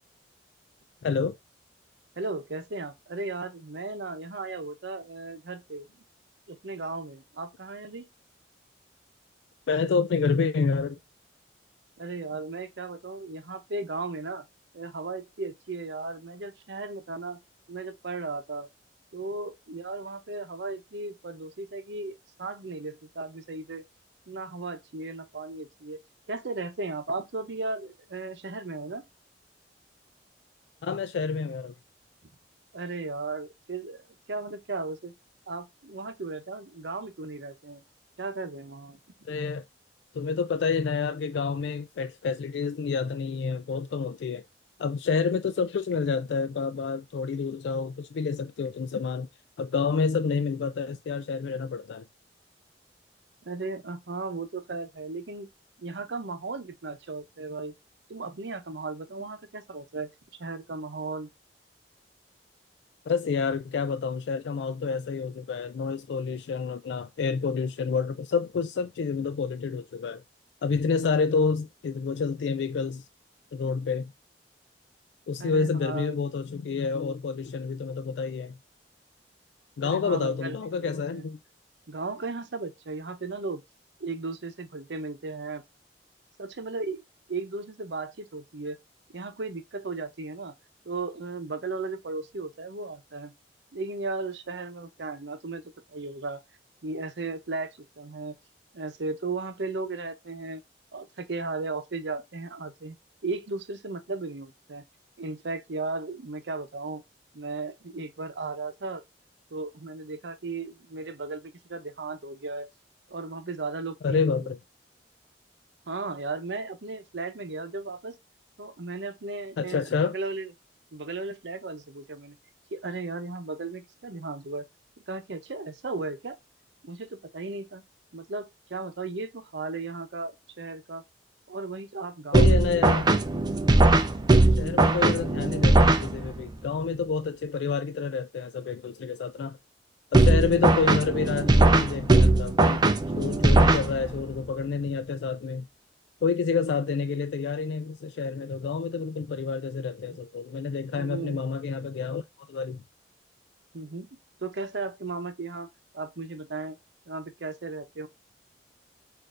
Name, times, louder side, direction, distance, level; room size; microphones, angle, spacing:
voice 1, 1.0-1.4 9.7-11.0 30.8-31.7 39.2-39.6 40.1-44.4 44.8-49.3 49.6-52.0 63.1-70.2 70.6-73.1 73.5-74.1 75.3-78.6 79.8-81.4 114.0-114.6 119.6-120.2 132.3-133.1 134.5-139.6 140.1-142.8 143.2-145.7 146.2-152.8, left 5 dB, 90° left, 0.3 m, -28 dB
voice 2, 2.2-5.9 6.5-8.1 12.0-14.4 14.7-17.4 17.7-18.7 19.1-23.8 24.3-26.0 26.3-29.0 32.7-35.1 35.5-37.8 38.2-39.0 53.4-55.5 55.8-57.7 58.1-60.1 60.4-61.3 75.4-76.1 79.8-81.3 81.9-83.6 84.0-85.6 86.4-87.0 87.3-88.8 89.1-90.5 90.8-93.3 93.7-95.6 95.9-96.4 96.8-98.3 98.7-100.6 100.9-103.0 103.2-104.8 105.2-107.0 107.3-109.0 109.5-112.7 113.1-114.5 115.9-118.2 118.6-120.5 120.9-122.4 122.7-124.7 125.1-126.4 126.8-127.8 128.1-131.0 131.5-133.0 134.6-135.0 140.5-140.9 151.0-151.4 153.7-155.7 155.9-156.8 157.1-158.1, right 3 dB, 85° right, 0.8 m, -35 dB
sound 1, 132.3-136.5 140.1-144.4, right 2 dB, 25° right, 0.5 m, -20 dB
6.3 x 2.6 x 2.4 m
head